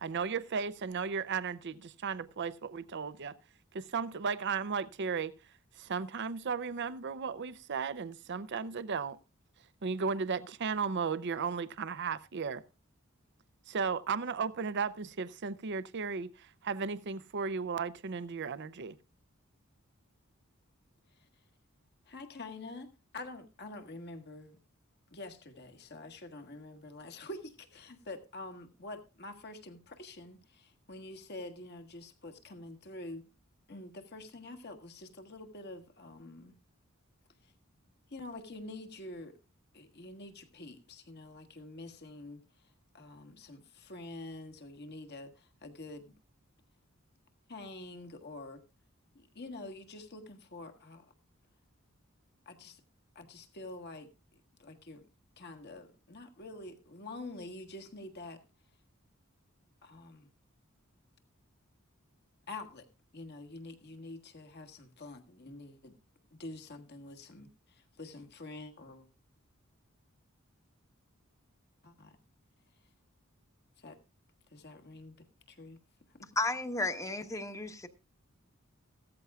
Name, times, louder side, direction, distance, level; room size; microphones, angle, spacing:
voice 1, 0.0-3.3 3.7-5.3 5.8-9.2 9.8-12.6 13.7-19.0, right 5 dB, 55° right, 0.6 m, -35 dB
voice 2, 22.0-24.6 25.1-33.2 33.7-36.5 37.4-37.5 38.1-39.4 39.7-42.7 42.9-46.1 47.5-48.6 49.1-51.1 52.4-52.8 53.1-54.1 54.6-55.1 55.4-58.4 59.8-60.3 62.5-62.8 63.1-65.9 66.4-69.1 71.8-72.2 73.8-74.0 74.5-75.1 75.5-75.8 76.1-76.3, left 2 dB, 50° left, 1.6 m, -47 dB
voice 3, 76.4-77.9, left 2 dB, 15° left, 1.1 m, -33 dB
16.0 x 13.5 x 2.4 m
head